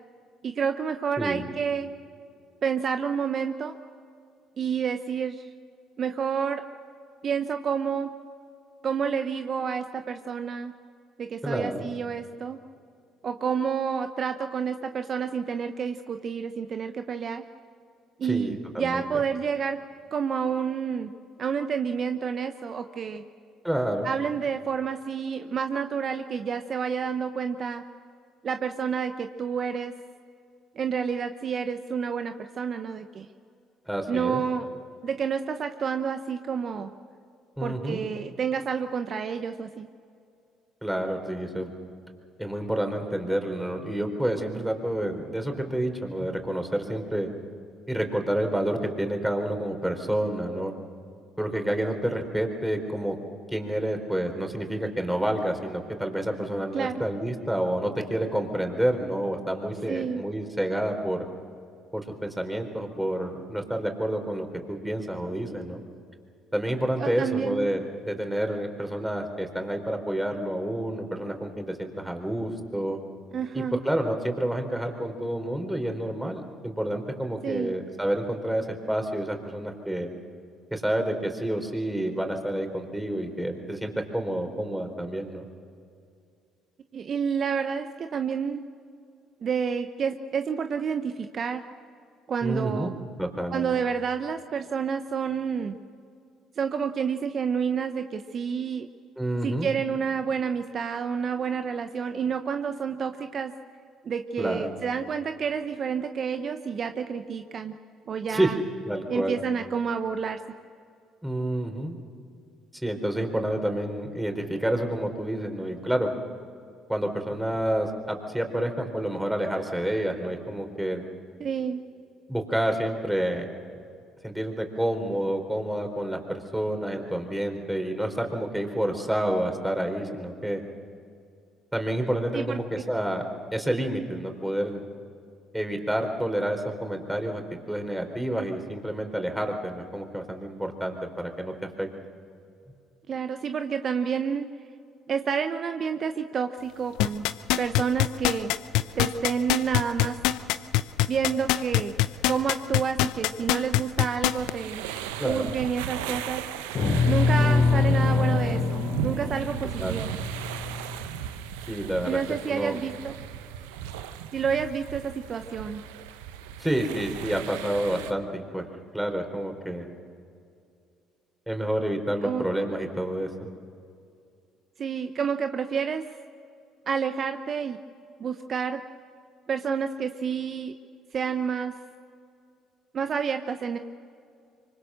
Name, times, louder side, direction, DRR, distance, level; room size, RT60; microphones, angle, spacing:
voice 1, 0.4-1.9 2.6-3.7 4.6-5.5 6.0-6.6 7.2-8.1 8.8-10.7 11.2-12.6 13.2-17.4 18.2-19.8 20.1-21.1 21.4-23.2 24.0-27.8 28.4-29.9 30.7-33.3 34.1-34.7 35.0-36.9 37.6-39.9 56.7-57.0 59.9-60.2 66.9-67.7 73.3-73.8 77.4-77.7 86.9-88.6 89.4-91.6 92.3-92.9 93.5-95.7 96.6-98.9 99.4-103.5 104.0-107.8 108.1-108.6 109.1-110.4 121.4-121.8 132.3-132.6 143.1-144.5 145.1-147.2 147.6-148.5 148.9-150.2 151.1-151.9 152.3-154.8 155.2-156.4 157.1-160.1 162.0-163.2 164.3-165.8 172.2-172.5 174.8-176.0 176.9-177.8 178.2-178.8 179.5-180.7 181.1-181.7 182.9-183.8, right 6 dB, 50° right, 8 dB, 0.9 m, -29 dB
voice 2, 11.4-11.9 18.3-19.1 23.6-24.1 33.9-34.4 37.6-38.0 40.8-41.7 42.4-47.3 47.9-50.7 51.4-53.2 53.5-61.2 61.9-65.8 66.5-73.0 73.5-80.1 80.7-85.5 92.4-92.9 93.2-93.7 99.2-99.7 104.4-104.7 108.3-108.5 108.9-109.4 111.2-111.9 112.8-116.1 116.9-121.1 122.3-123.5 124.2-130.6 131.7-133.2 133.5-134.8 135.5-141.9 155.2-155.5 157.4-158.0 159.8-160.0 161.7-162.2 162.5-162.8 166.6-168.7 168.9-169.9 171.5-173.3, right 1 dB, 5° right, 4 dB, 4.2 m, -29 dB
sound 1, 147.0-154.5 155.0-155.1, left 15 dB, 70° left, 0.7 m, -23 dB
sound 2, 154.4-168.1, right 10 dB, 80° right, 0.9 m, -36 dB
sound 3, 156.7-161.2, left 4 dB, 50° left, 3.3 m, -24 dB
25.0 x 24.5 x 6.5 m, 2.4 s
hypercardioid pair, 55°, 0 cm